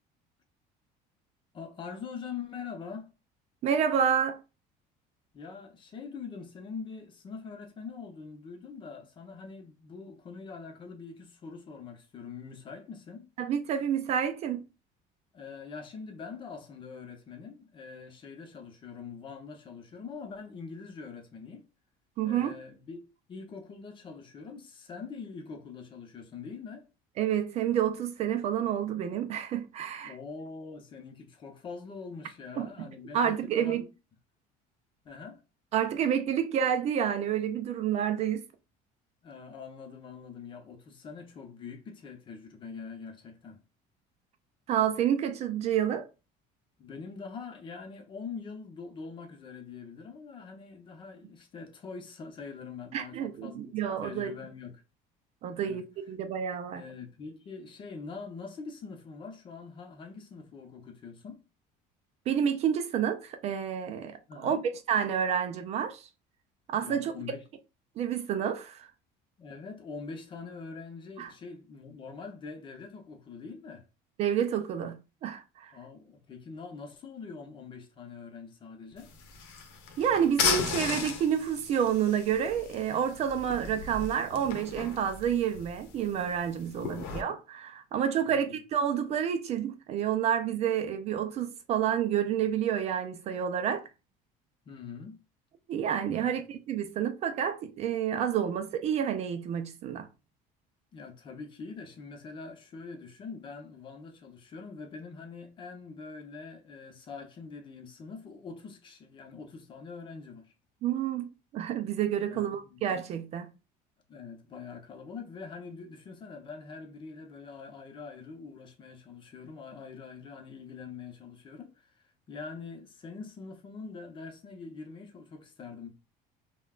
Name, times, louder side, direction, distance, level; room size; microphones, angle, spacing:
voice 1, 1.5-3.1 5.3-13.3 15.3-21.6 22.2-23.0 23.3-26.9 30.0-33.8 35.0-35.4 39.2-43.6 46.8-53.8 54.0-54.8 55.5-55.8 56.7-61.4 64.3-64.7 66.8-67.4 69.4-73.8 75.7-79.1 83.5-83.8 86.7-87.1 88.2-88.6 94.7-95.2 96.1-96.4 100.9-110.5 112.3-112.8 114.1-125.9, left 5 dB, 30° left, 0.7 m, -44 dB
voice 2, 3.6-4.4 13.4-14.6 22.2-22.5 27.2-30.1 32.6-32.7 33.1-33.8 35.7-38.4 44.7-46.1 52.9-54.3 55.4-56.8 62.3-64.6 64.9-66.1 66.7-67.1 68.0-68.9 71.2-71.3 74.2-75.7 80.0-93.9 95.7-100.1 110.8-113.5, right 9 dB, 40° right, 0.4 m, -29 dB
sound 1, 79.0-87.2, left 6 dB, 85° left, 0.9 m, -36 dB
5.4 x 2.2 x 2.4 m
cardioid pair, 160°, 17 cm